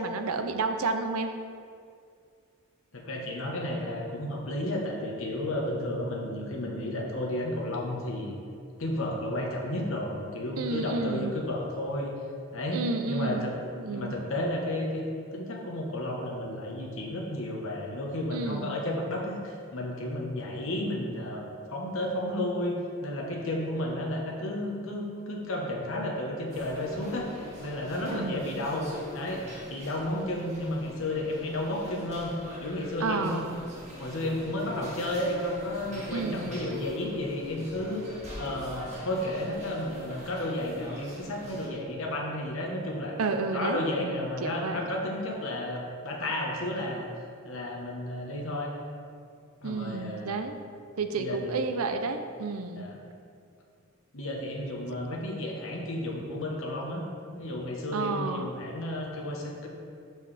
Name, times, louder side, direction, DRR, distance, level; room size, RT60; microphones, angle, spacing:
voice 1, 0.0-1.3 10.6-11.3 12.7-14.2 18.3-18.8 28.1-28.7 33.0-33.7 36.1-36.5 43.2-44.8 49.6-50.6 51.0-52.9 57.9-58.5, right 3 dB, 90° right, 7 dB, 0.6 m, -31 dB
voice 2, 2.9-8.3 8.8-12.1 12.5-13.6 13.9-15.1 15.3-32.3 32.6-33.6 34.0-43.2 43.5-47.1 47.4-48.7 49.6-50.4 51.2-51.6 52.7-53.0 54.1-57.0 57.3-59.7, left 1 dB, 65° left, 0 dB, 1.2 m, -32 dB
sound 1, 26.5-41.7, equal, 35° right, 1.8 m, -44 dB
11.5 x 4.7 x 3.4 m, 2.3 s
head